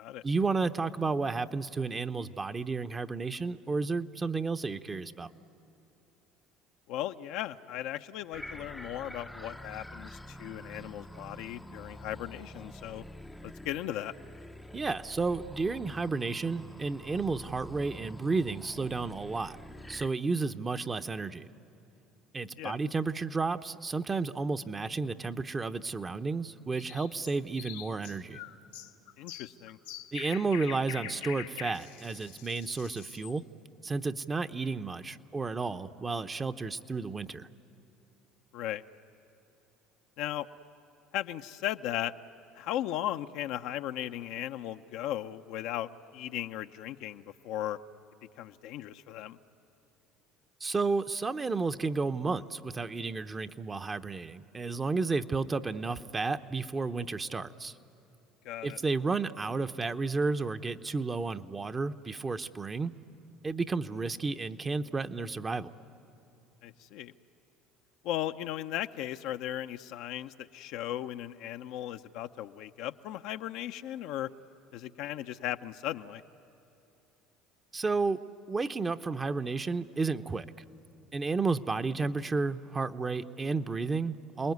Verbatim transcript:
Got it. Do you want to talk about what happens to an animal's body during hibernation, or is there something else that you're curious about? Well, yeah, I'd actually like to learn more about what happens to an animal's body during hibernation. So let's get into that. Yeah, so during hibernation, an animal's heart rate and breathing slow down a lot, so it uses much less energy. Its Yeah. body temperature drops, sometimes almost matching the temperature of its surroundings, which helps save even more energy. Interesting. The animal relies on stored fat as its main source of fuel, since it's not eating much or at all while it shelters through the winter. Right. Now, having said that, how long can a hibernating animal go without eating or drinking before it becomes dangerous for them? So, some animals can go months without eating or drinking while hibernating, as long as they've built up enough fat before winter starts. Got If it. they run out of fat reserves or get too low on water before spring, it becomes risky and can threaten their survival. I see. Well, you know, in that case, are there any signs that show when an animal is about to wake up from hibernation, or does it kind of just happen suddenly? So, waking up from hibernation isn't quick. An animal's body temperature, heart rate, and breathing all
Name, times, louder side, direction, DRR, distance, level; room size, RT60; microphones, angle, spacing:
voice 1, 0.2-5.3 14.7-19.6 19.9-21.5 22.3-28.4 30.1-33.4 33.8-37.5 50.6-57.7 58.6-62.9 63.4-65.7 77.7-78.2 78.5-80.5 81.1-84.5, right 4 dB, 25° right, 9 dB, 0.9 m, -32 dB
voice 2, 6.9-13.0 13.4-14.1 22.6-22.8 29.2-29.8 38.5-38.8 40.2-40.5 41.1-42.1 42.5-47.8 48.4-49.4 58.4-58.8 66.6-67.1 68.0-74.3 74.7-76.2, left 12 dB, 70° left, 8 dB, 0.7 m, -37 dB
sound 1, 8.3-20.1, left 1 dB, 5° left, 0.6 m, -47 dB
sound 2, 26.8-33.4, left 10 dB, 85° left, 1.3 m, -44 dB
29.5 x 20.5 x 9.6 m, 2.8 s
hypercardioid pair, 75°, 0 cm